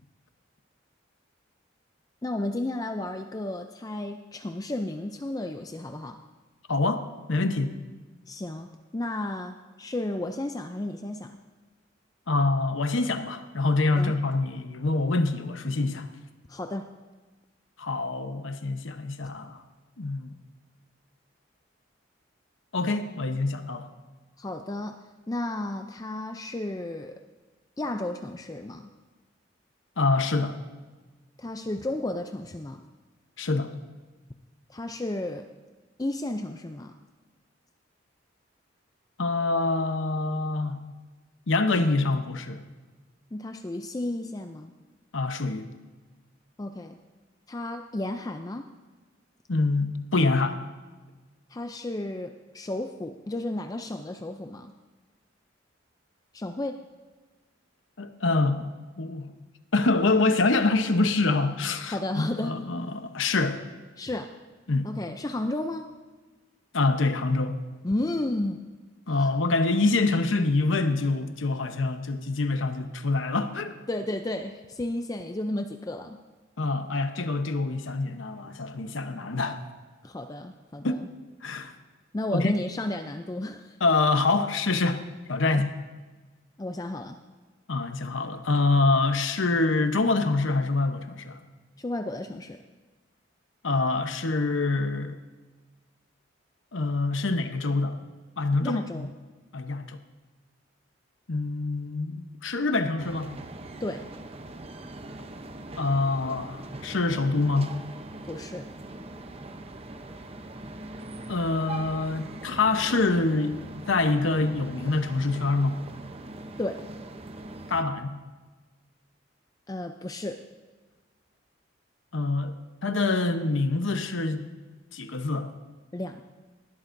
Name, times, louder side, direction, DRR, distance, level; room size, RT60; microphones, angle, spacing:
voice 1, 2.2-6.2 8.3-11.3 14.0-14.1 16.5-16.9 24.4-25.0 25.3-27.2 27.8-28.8 31.4-32.8 34.7-35.5 36.0-36.9 43.3-44.7 46.6-47.0 47.5-48.7 51.5-54.7 56.3-56.8 61.9-62.6 64.0-64.3 64.8-65.9 67.8-68.6 69.1-69.3 73.9-76.2 80.0-81.1 82.1-83.8 85.4-85.6 86.6-87.2 91.8-92.6 98.6-99.1 103.8-104.1 108.3-108.7 116.6-116.9 119.7-120.4 125.9-126.2, left 1 dB, 20° left, 6 dB, 0.4 m, -33 dB
voice 2, 6.7-7.0 7.3-7.8 12.3-16.1 17.8-19.6 20.0-20.3 22.7-23.9 30.0-30.6 33.4-33.7 39.2-40.8 41.5-42.6 45.1-45.7 49.5-50.6 58.0-58.7 59.0-59.3 59.7-63.6 64.7-64.9 66.7-67.6 69.1-73.8 76.6-79.6 80.8-81.0 81.4-81.7 82.3-82.5 83.8-85.0 85.3-85.7 87.7-91.4 93.6-95.2 96.7-98.0 98.4-99.1 99.5-100.0 101.3-103.4 105.8-107.8 111.3-113.5 113.9-115.8 117.7-118.2 122.1-122.6 122.8-124.5 124.9-125.5, left 3 dB, 80° left, 8 dB, 0.9 m, -25 dB
sound 1, 103.0-117.8, right 2 dB, 30° right, 0.7 m, -41 dB
19.0 x 13.0 x 2.6 m, 1.3 s
head